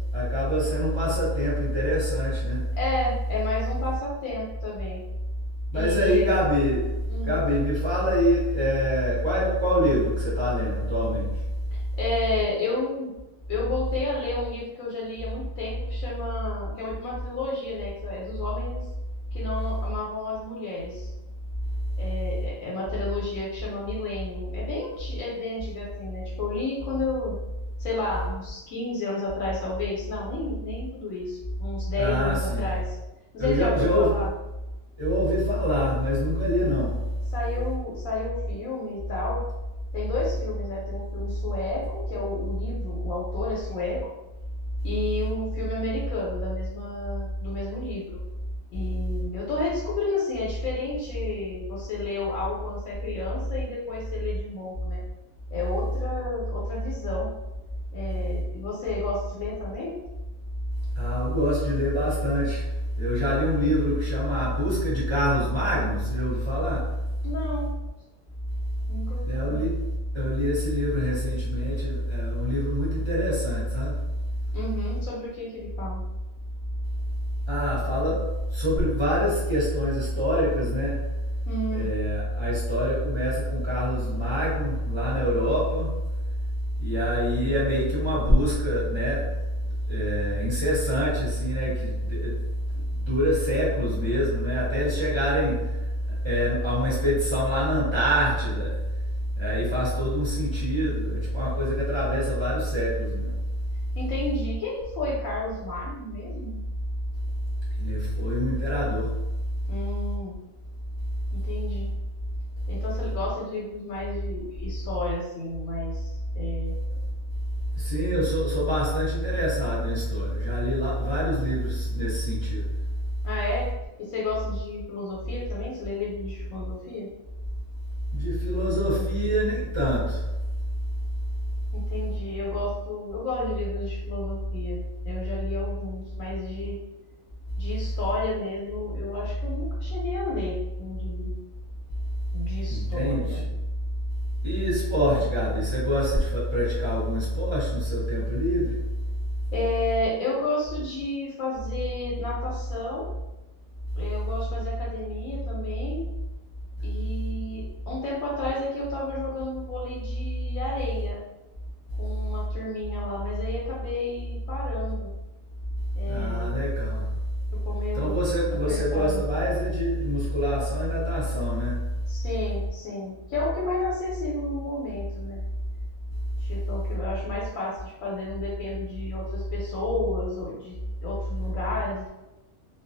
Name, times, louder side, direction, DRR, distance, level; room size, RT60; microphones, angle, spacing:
voice 1, 0.1-2.7 5.7-11.4 32.0-32.7 33.4-34.2 35.0-37.1 61.0-67.0 69.2-74.0 77.5-81.1 81.7-86.0 86.8-89.4 89.9-92.4 92.9-95.8 96.2-98.8 99.4-103.3 107.8-109.2 117.8-122.7 128.1-130.3 142.7-143.6 144.4-148.9 166.1-167.1 167.9-171.8, equal, 30° right, -8 dB, 0.6 m, -25 dB
voice 2, 2.7-5.0 5.7-6.3 7.1-7.4 11.7-13.1 13.5-18.8 19.3-21.1 22.0-27.4 27.8-33.0 33.3-34.3 36.5-36.7 37.3-39.4 39.9-44.0 44.8-48.2 48.7-55.0 55.5-57.3 57.9-60.0 67.2-67.7 68.9-69.7 74.5-76.0 81.5-81.9 104.0-106.6 109.6-110.3 111.3-111.9 112.7-116.7 123.2-123.7 124.0-127.1 128.8-129.0 131.7-134.8 135.1-136.8 137.5-141.4 142.3-143.4 145.0-145.2 149.5-153.1 154.0-156.1 156.8-161.2 162.0-165.1 166.0-166.6 167.6-168.2 168.7-169.2 172.1-175.4 176.4-180.7 181.0-182.1, left 2 dB, 85° left, -5 dB, 1.0 m, -32 dB
2.3 x 2.2 x 2.5 m, 0.98 s
omnidirectional pair, 1.4 m